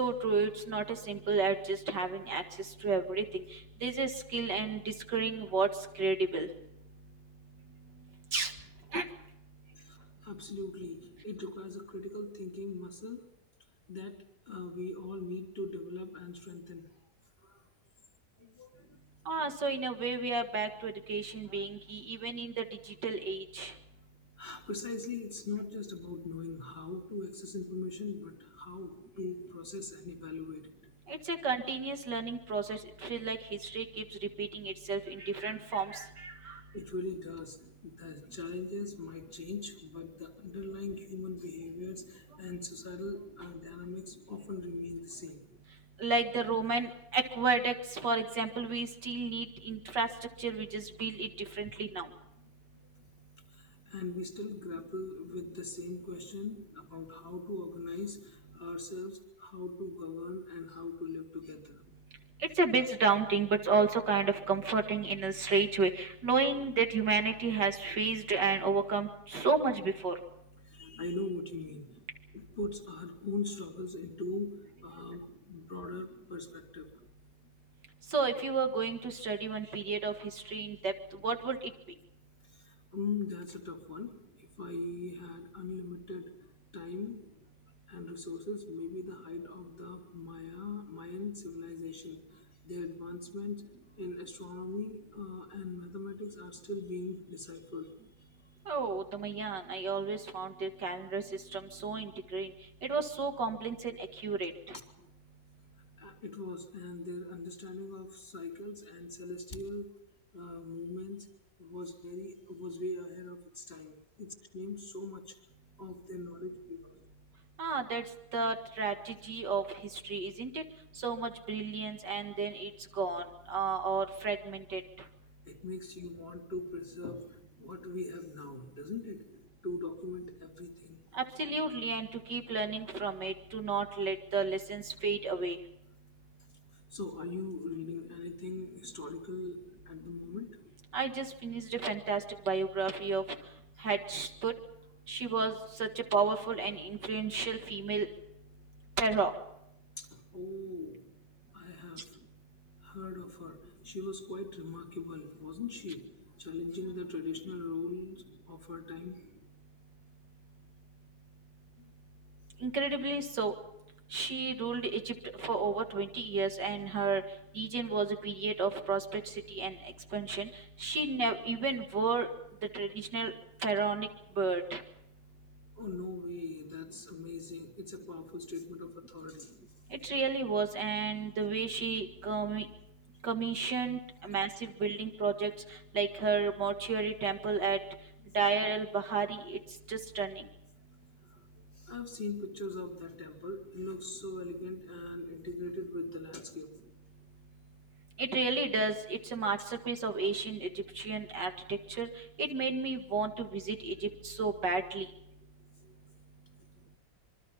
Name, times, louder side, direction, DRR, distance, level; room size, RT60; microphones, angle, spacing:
voice 1, 0.0-2.4 2.8-3.2 3.8-5.7 6.0-6.5 8.3-8.5 8.9-9.0 19.3-22.6 23.0-23.7 31.1-33.4 33.6-34.0 34.4-36.5 46.0-50.1 50.4-51.3 51.6-52.1 62.6-70.1 78.1-80.1 80.5-80.9 81.2-81.6 98.7-101.2 101.5-102.5 102.8-103.8 104.2-104.5 117.6-118.0 118.3-119.6 120.0-120.6 121.0-122.7 123.0-123.2 123.5-124.8 131.1-135.6 140.9-143.2 143.8-144.5 145.1-145.5 145.8-148.1 149.0-149.3 162.6-163.5 164.1-167.2 167.6-169.2 169.5-169.7 170.1-170.5 170.8-172.3 172.7-173.3 173.6-174.1 174.4-174.8 179.9-182.7 183.2-185.5 185.9-187.8 188.3-189.6 189.9-190.3 198.2-199.6 199.9-200.7 201.0-202.1 202.4-203.9 204.2-205.1, right 4 dB, 75° right, 6 dB, 2.6 m, -32 dB
voice 2, 9.8-13.2 13.9-17.0 17.4-17.6 18.4-18.7 19.3-19.4 24.4-30.7 36.7-37.6 37.8-45.4 53.5-61.8 70.6-71.9 72.3-76.9 82.5-86.3 86.7-87.2 87.9-93.6 94.0-97.9 106.0-109.9 110.3-111.3 111.6-115.4 115.8-116.9 125.5-129.2 129.6-131.0 136.9-139.6 139.9-140.5 143.7-143.9 150.0-151.0 151.5-152.2 152.8-156.1 156.4-159.2 161.8-161.9 175.8-179.5 184.3-184.4 188.3-188.4 191.3-191.4 191.8-196.7 205.8-205.9, left 3 dB, 30° left, 4 dB, 3.6 m, -41 dB
26.0 x 23.0 x 5.6 m, 0.83 s
omnidirectional pair, 1.9 m